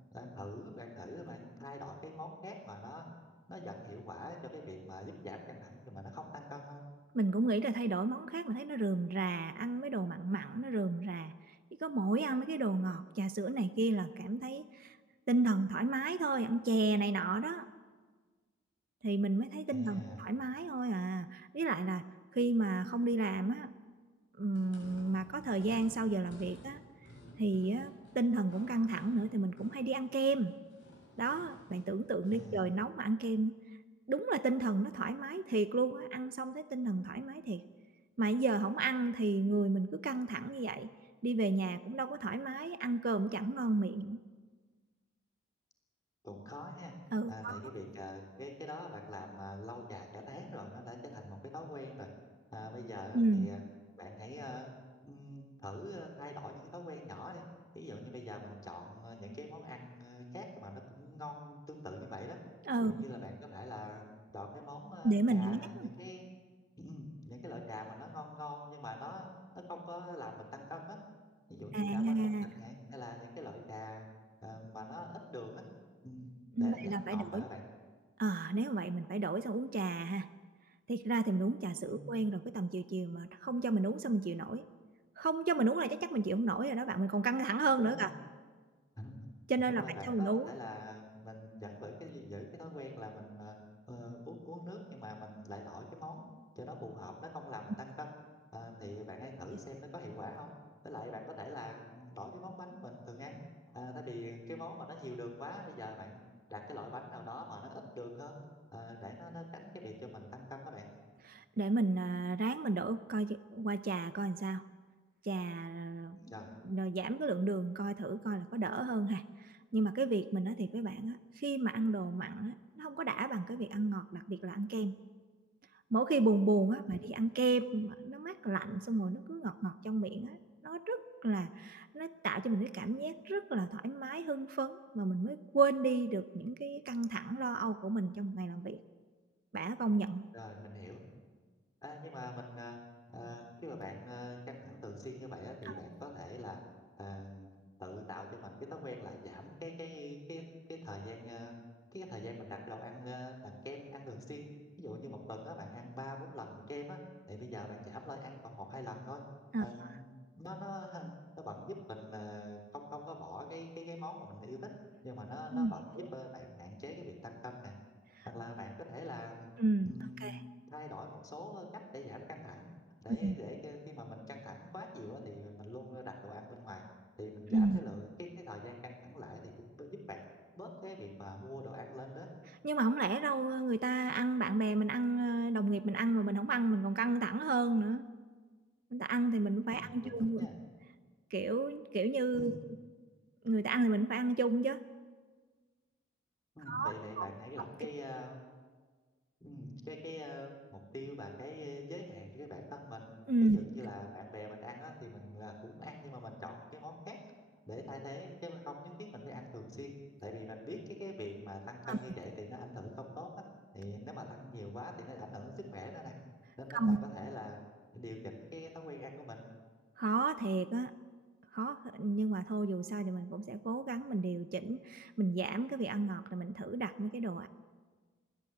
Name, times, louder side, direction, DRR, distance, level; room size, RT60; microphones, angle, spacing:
voice 1, 0.1-3.1 3.5-6.8 19.7-20.2 32.3-32.6 46.2-46.9 47.3-52.1 52.5-53.6 54.0-54.7 55.0-57.4 57.7-62.4 62.8-64.0 64.3-66.2 66.8-69.3 69.5-71.0 71.5-72.2 72.4-74.1 74.4-75.6 76.0-76.3 76.6-77.6 81.8-82.0 87.8-88.1 89.0-89.3 89.7-93.6 93.9-96.2 96.6-98.2 98.5-100.5 100.8-103.4 103.7-106.2 106.5-108.4 108.7-110.9 116.2-116.6 126.9-127.1 140.3-141.0 141.8-142.8 143.1-146.6 147.0-147.5 147.8-151.5 151.9-154.4 154.8-157.0 157.3-159.2 159.6-160.0 160.4-161.1 161.4-164.7 165.0-167.7 168.2-169.5 169.8-170.4 170.7-171.7 171.9-172.6 173.0-176.8 177.2-180.3 180.6-182.3 189.7-190.6 192.3-192.6 196.6-198.4 199.4-203.1 203.4-207.2 207.7-209.9 210.2-213.4 213.7-216.1 216.6-217.6 217.9-219.4, left 1 dB, 20° left, 3 dB, 3.4 m, -46 dB
voice 2, 7.1-11.3 11.8-15.0 15.3-17.7 19.0-22.0 22.3-23.7 24.4-26.8 27.4-30.5 31.2-33.5 34.1-37.6 38.2-40.9 41.2-44.2 47.1-47.6 53.1-53.5 62.7-62.9 65.0-65.9 71.7-72.5 76.6-77.4 78.2-80.3 80.9-84.6 85.2-88.1 89.5-90.5 111.3-114.7 115.2-116.2 116.6-124.9 125.9-130.4 130.6-138.8 139.5-140.2 159.5-159.7 165.5-166.1 169.6-169.9 170.2-170.4 173.2-173.4 177.5-177.8 182.6-188.0 188.9-190.5 191.3-192.8 193.4-194.8 196.7-197.3 203.3-203.6 211.9-212.0 216.7-217.0 220.0-220.9 221.5-227.5, right 3 dB, 50° right, 12 dB, 0.5 m, -33 dB
sound 1, 24.5-32.6, equal, 85° left, 7.5 m, -54 dB
21.5 x 16.0 x 8.0 m, 1.4 s
head